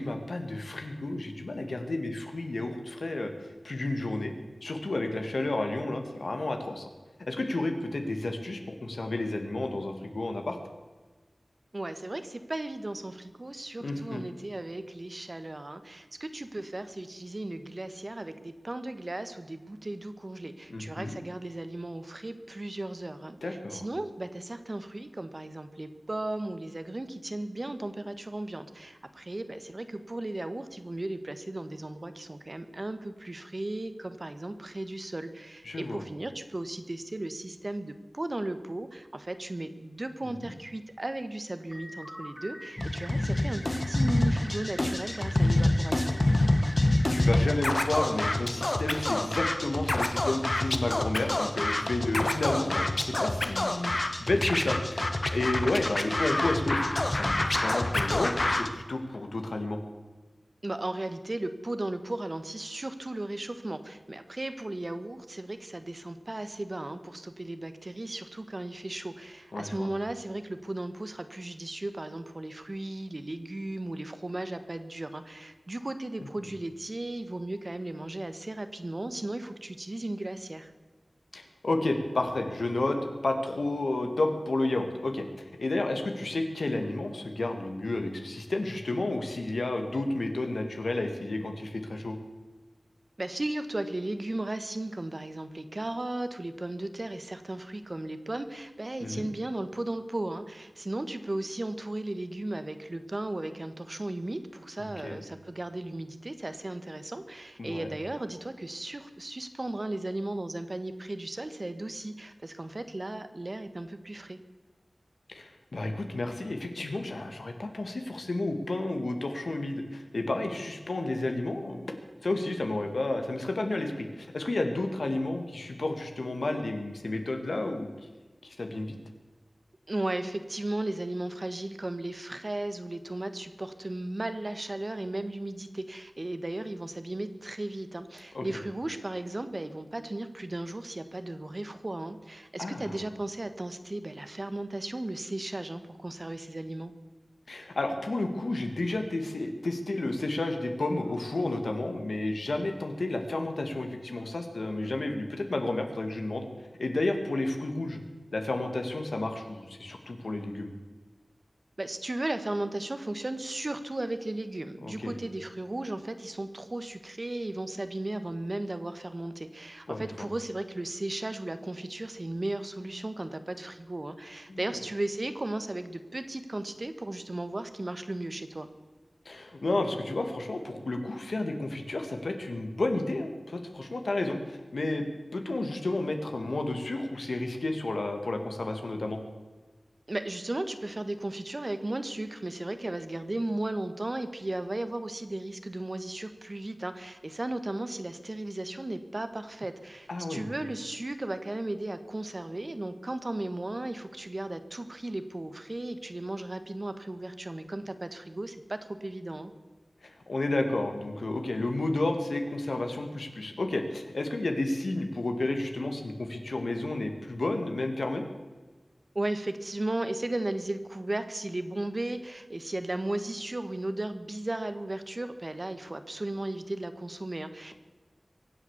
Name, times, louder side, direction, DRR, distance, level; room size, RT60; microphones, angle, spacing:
voice 1, 0.0-3.3 3.6-4.3 4.6-6.9 7.3-10.6 13.8-14.2 20.7-21.2 23.4-23.8 35.6-36.0 40.4-40.5 47.1-55.0 55.3-59.8 69.5-69.9 81.3-92.2 99.0-99.3 105.0-105.2 107.6-107.9 115.3-121.8 122.2-127.9 128.4-129.0 138.3-138.5 142.6-142.9 147.5-156.5 156.8-158.0 158.3-160.7 164.8-165.1 169.9-170.0 174.5-174.6 179.3-185.1 185.3-189.2 200.1-200.5 210.0-218.2, left 2 dB, 90° left, 5 dB, 2.0 m, -31 dB
voice 2, 11.7-46.2 60.6-80.7 93.2-114.4 129.9-146.9 161.8-178.7 190.1-209.5 219.1-227.7, right 1 dB, 45° right, 10 dB, 1.3 m, -35 dB
sound 1, 41.7-47.6, equal, 10° right, 2.5 m, -44 dB
Scratching (performance technique), 42.8-58.7, left 1 dB, 45° left, 1.3 m, -27 dB
23.0 x 8.2 x 7.2 m, 1.3 s
wide cardioid pair, 60°, 0 cm